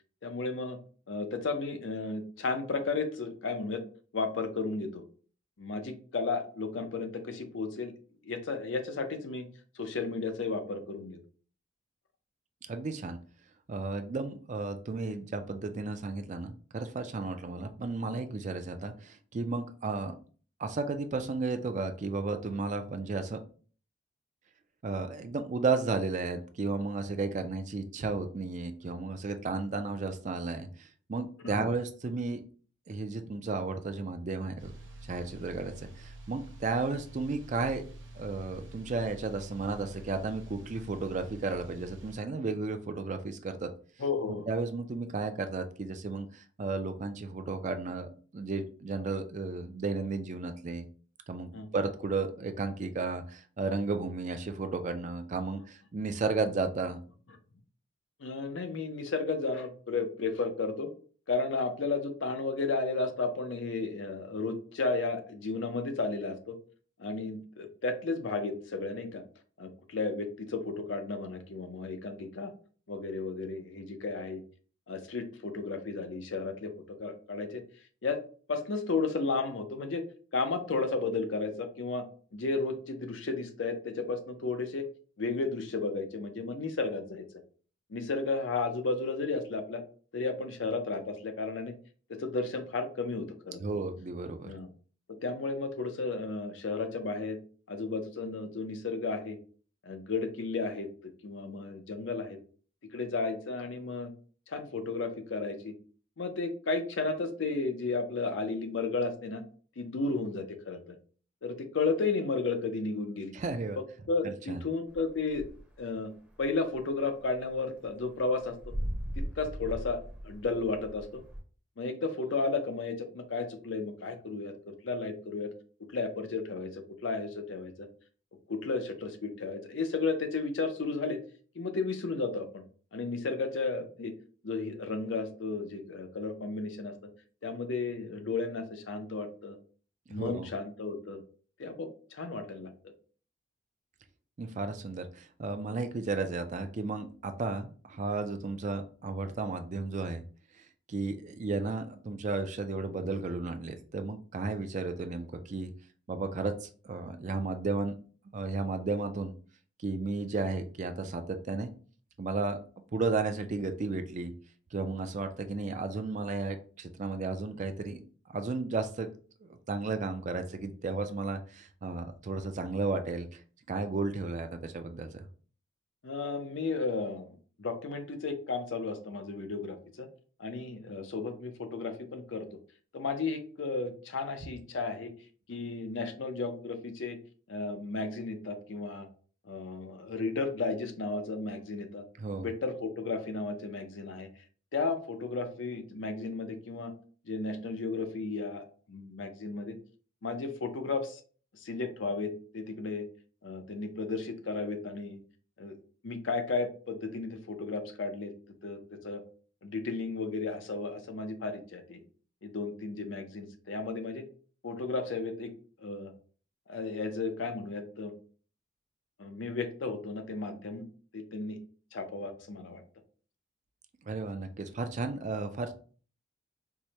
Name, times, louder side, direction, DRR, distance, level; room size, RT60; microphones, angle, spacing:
voice 1, 0.2-0.8 1.1-3.8 4.1-5.0 5.6-7.9 8.2-9.5 9.8-11.2 31.4-31.7 44.0-44.5 51.5-51.7 58.2-60.9 61.3-66.6 67.0-69.2 69.6-72.5 72.9-74.4 74.9-76.7 77.0-77.6 78.0-78.2 78.5-80.0 80.3-82.0 82.3-84.8 85.2-87.2 87.9-89.8 90.1-91.7 92.1-93.6 94.4-94.7 95.1-97.4 97.7-99.4 99.8-100.9 101.2-102.4 102.9-104.1 104.5-105.7 106.2-109.4 109.8-111.0 111.4-113.3 113.8-115.4 115.8-116.1 116.4-118.7 119.2-120.0 120.2-121.2 121.8-125.5 125.9-127.9 128.5-131.2 131.6-132.6 132.9-134.1 134.4-136.9 137.4-139.6 140.1-141.2 141.6-142.7 176.0-180.1 180.4-182.5 182.9-185.1 185.5-187.2 187.5-189.1 189.5-192.0 192.4-194.3 194.7-196.9 197.3-198.6 198.9-199.8 200.2-201.2 201.6-203.1 203.4-205.2 205.6-205.8 206.0-208.3 208.6-208.8 209.0-209.2 209.6-212.0 212.4-214.2 214.6-215.5 215.8-216.1 216.7-218.1 219.2-220.8 221.1-221.6 221.9-222.8, left 3 dB, 75° left, 7 dB, 0.6 m, -33 dB
voice 2, 12.7-13.2 13.7-20.1 20.6-23.4 24.8-32.4 32.9-34.7 35.1-37.8 38.2-43.7 44.3-50.9 51.3-57.0 93.6-94.5 113.3-113.8 114.2-114.6 140.1-140.5 144.4-150.2 150.6-155.7 156.1-157.9 158.3-159.3 159.8-161.7 162.2-162.6 162.9-164.3 164.7-168.0 168.3-169.1 169.4-173.4 173.7-175.3 192.2-192.5 224.1-225.7, right 3 dB, 40° right, 8 dB, 0.4 m, -33 dB
sound 1, 34.6-42.2, right 2 dB, 70° right, 0.7 m, -48 dB
sound 2, 114.9-115.9 116.2-121.4, equal, 10° right, 0.6 m, -38 dB
4.6 x 2.1 x 2.8 m, 0.41 s
head